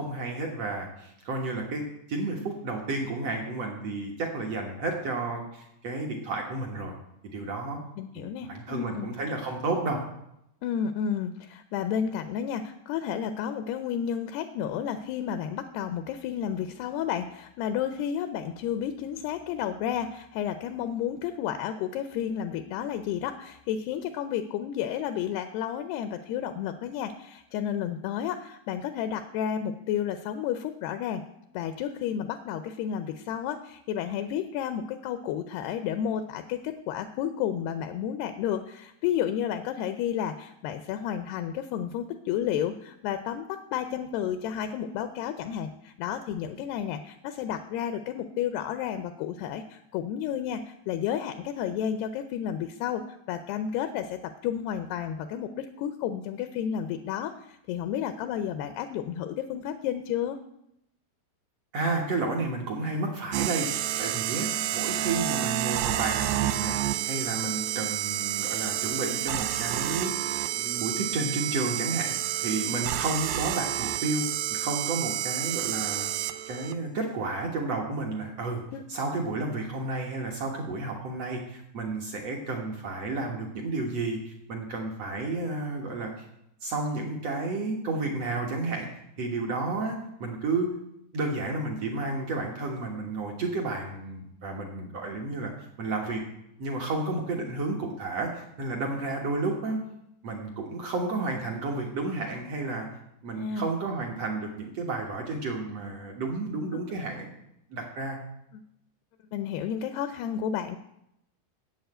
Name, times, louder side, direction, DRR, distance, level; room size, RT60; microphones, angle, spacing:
voice 1, 0.0-1.8 2.1-6.9 7.3-7.8 8.1-10.0 61.7-70.2 70.5-72.1 72.4-74.2 74.5-76.1 76.5-78.6 78.9-86.1 86.6-88.9 89.2-90.7 91.1-95.5 95.8-96.2 96.6-99.8 100.2-102.9 103.2-107.3 107.7-108.2, right 3 dB, 65° right, 1 dB, 1.6 m, -31 dB
voice 2, 8.0-9.1 10.6-31.2 31.5-60.4 78.7-78.8 103.4-103.7 106.7-106.8 109.3-110.8, left 9 dB, 80° left, 9 dB, 2.5 m, -31 dB
sound 1, 63.3-76.7, right 12 dB, 80° right, 2.3 m, -29 dB
10.5 x 7.3 x 8.9 m, 0.80 s
omnidirectional pair, 5.0 m